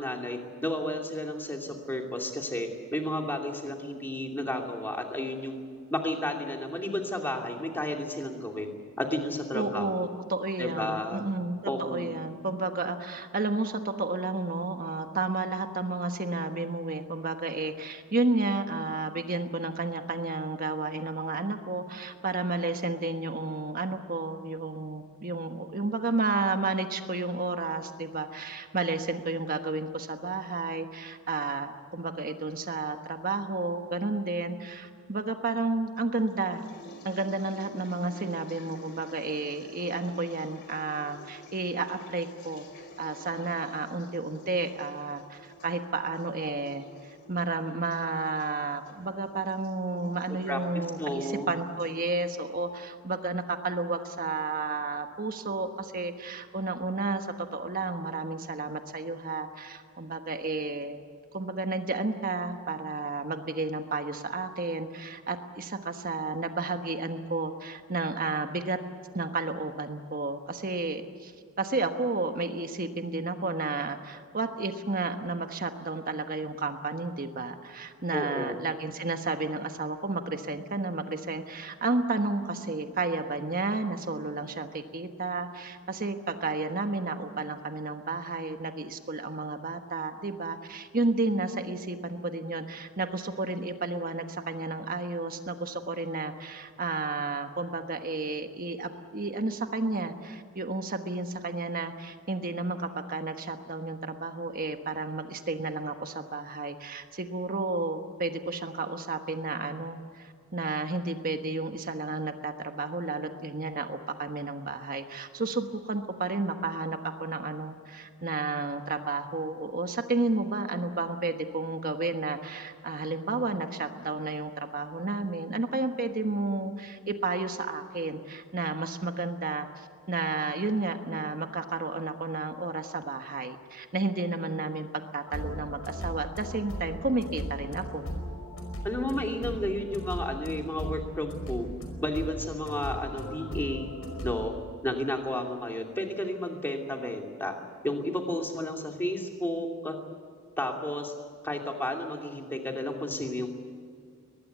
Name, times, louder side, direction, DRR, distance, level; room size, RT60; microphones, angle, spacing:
voice 1, 0.0-5.6 5.9-8.7 9.0-9.9 10.6-11.2 11.7-12.1 50.5-51.5 78.1-78.6 138.8-141.7 142.0-143.9 144.2-144.5 144.8-147.6 147.8-150.0 150.6-151.1 151.4-153.5, left 1 dB, 10° left, 2 dB, 2.7 m, -32 dB
voice 2, 9.5-36.6 37.0-42.6 43.0-61.0 61.3-68.8 69.1-71.3 71.6-138.1, right 3 dB, 40° right, 7 dB, 1.3 m, -32 dB
sound 1, 36.3-52.0, left 1 dB, 50° left, 2.8 m, -50 dB
sound 2, 135.3-144.3, equal, 80° left, 5.2 m, -37 dB
23.5 x 20.0 x 8.3 m, 2.2 s
head